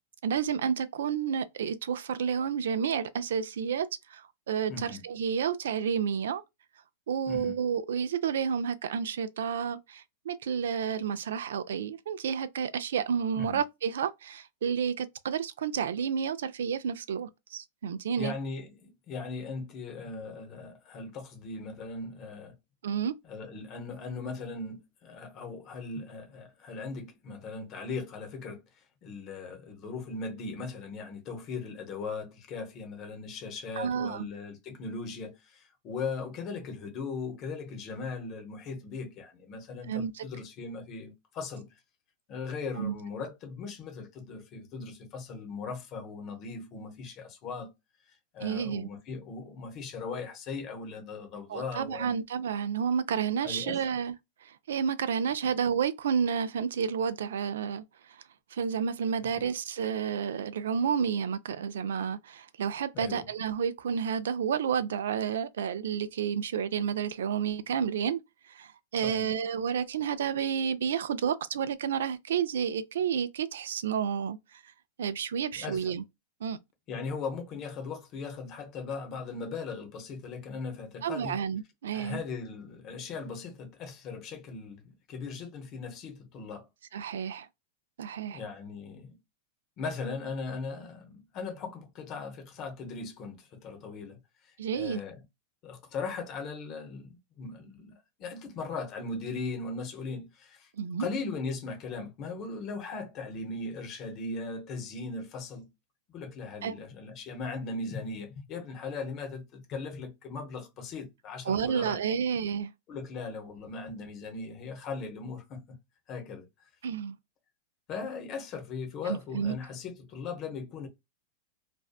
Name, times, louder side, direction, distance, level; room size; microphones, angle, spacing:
voice 1, 0.2-6.4 7.1-18.3 22.8-23.2 33.8-34.3 39.9-40.3 42.8-42.9 48.4-48.9 51.5-54.1 54.4-58.2 58.5-68.2 68.5-74.6 75.0-76.0 76.4-76.6 81.0-82.2 86.9-87.5 88.0-88.4 94.6-95.0 100.8-101.1 106.6-106.7 111.5-112.7 116.8-117.2 119.1-119.6, right 7 dB, 85° right, 0.3 m, -30 dB
voice 2, 4.7-5.0 7.3-7.6 13.4-13.6 18.2-22.6 23.3-28.6 29.0-41.7 42.3-47.7 48.3-52.1 53.4-53.8 59.2-59.5 62.9-63.3 69.0-69.3 75.6-75.9 76.9-81.4 81.9-86.7 88.3-89.2 89.8-94.2 94.7-95.2 95.6-100.7 101.0-105.7 106.1-112.0 112.9-115.8 116.1-116.5 117.9-120.9, left 4 dB, 30° left, 0.7 m, -38 dB
2.5 x 2.2 x 2.3 m
supercardioid pair, 155°, 0 cm